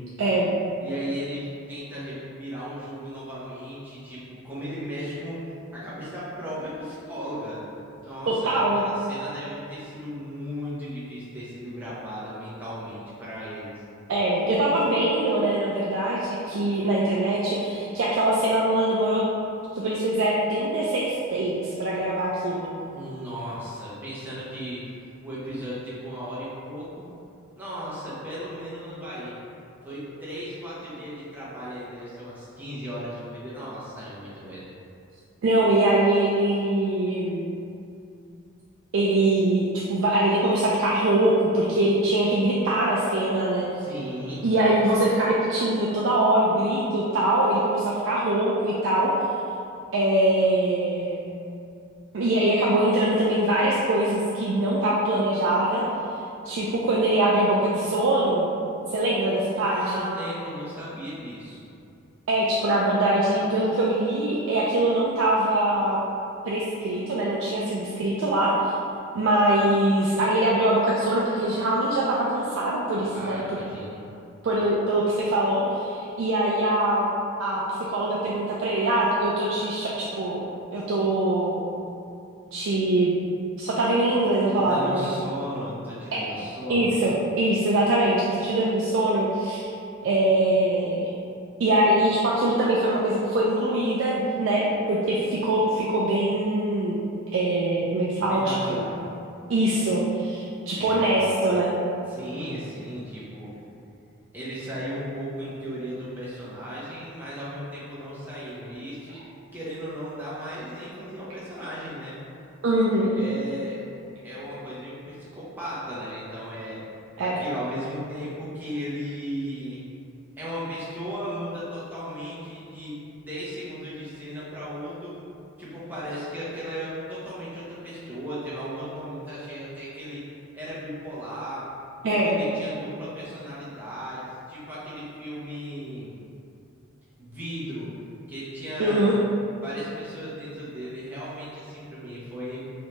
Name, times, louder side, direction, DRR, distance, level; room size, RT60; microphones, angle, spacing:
voice 1, 0.2-0.5 8.3-8.9 14.1-19.2 19.7-22.7 35.4-37.5 38.9-43.6 44.4-49.1 49.9-51.2 52.1-55.8 56.5-58.5 58.9-60.1 62.3-66.0 66.4-68.7 69.1-73.4 74.4-77.1 77.4-80.4 80.7-81.6 82.5-83.1 83.6-85.1 86.1-89.7 90.0-91.1 91.6-97.0 97.3-98.8 99.5-101.7 112.6-113.1 117.2-117.4 132.0-132.4 138.8-139.1, right 1 dB, 65° right, -5 dB, 0.3 m, -23 dB
voice 2, 0.8-5.5 5.7-7.6 8.0-13.8 22.8-24.8 25.2-27.1 27.6-29.3 29.8-34.6 43.8-44.5 59.6-61.6 73.1-74.0 84.5-86.9 98.2-99.1 100.7-101.3 102.1-103.5 104.3-109.2 109.5-112.1 113.0-113.8 114.2-116.8 117.2-119.8 120.3-125.1 125.6-130.2 130.5-131.6 132.0-136.1 137.2-137.9 138.3-139.1 139.6-142.6, equal, 10° right, -10 dB, 0.7 m, -36 dB
3.3 x 2.6 x 2.9 m, 2.6 s
head